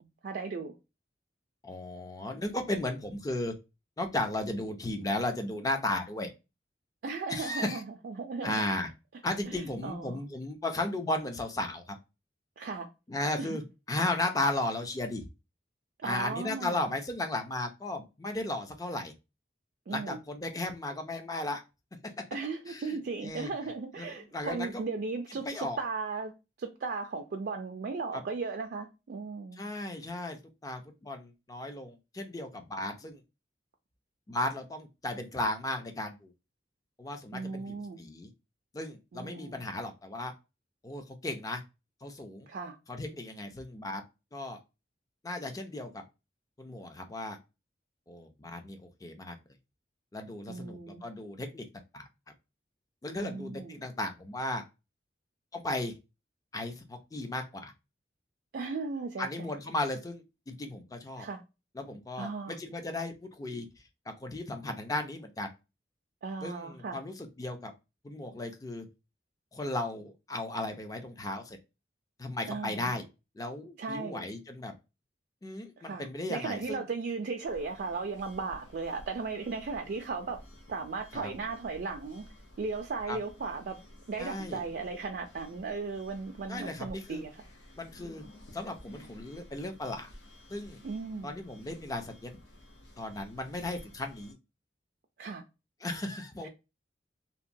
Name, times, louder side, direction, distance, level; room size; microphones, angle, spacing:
voice 1, 0.2-0.7 7.0-8.6 9.5-10.2 12.6-12.9 13.4-13.6 16.0-16.8 19.9-20.2 22.3-26.3 26.6-29.6 37.3-38.0 39.1-39.6 42.5-42.8 50.5-51.0 53.2-53.8 58.5-59.5 61.2-61.4 62.2-62.6 66.2-67.0 72.5-72.9 73.8-74.2 75.8-80.4 80.7-82.3 82.6-83.8 84.1-87.4 90.8-91.3 95.2-95.4 96.4-96.5, right 4 dB, 55° right, 0.4 m, -36 dB
voice 2, 1.6-3.6 4.0-6.3 7.3-7.8 8.4-8.9 9.2-12.0 13.1-13.6 13.9-15.3 16.0-19.1 19.9-21.6 22.7-23.0 23.2-23.5 24.0-24.8 25.4-25.8 29.5-33.2 34.3-36.3 37.0-38.3 38.7-40.3 40.8-41.6 42.0-42.5 42.9-44.0 44.3-44.6 45.2-46.0 46.6-47.4 48.1-49.4 50.1-51.6 51.9-52.1 53.0-54.6 55.5-56.0 56.5-57.7 59.2-61.3 61.7-63.7 64.1-65.5 66.4-67.7 68.0-68.9 69.5-71.6 72.2-73.0 73.3-74.7 75.4-76.8 81.1-81.3 83.1-83.2 84.2-84.6 86.5-87.2 87.8-88.2 88.5-90.1 90.5-90.8 91.2-92.3 93.0-94.4 95.8-96.5, left 2 dB, 20° left, 0.4 m, -35 dB
sound 1, 77.4-94.3, left 1 dB, 80° left, 0.6 m, -53 dB
2.9 x 2.1 x 2.5 m
head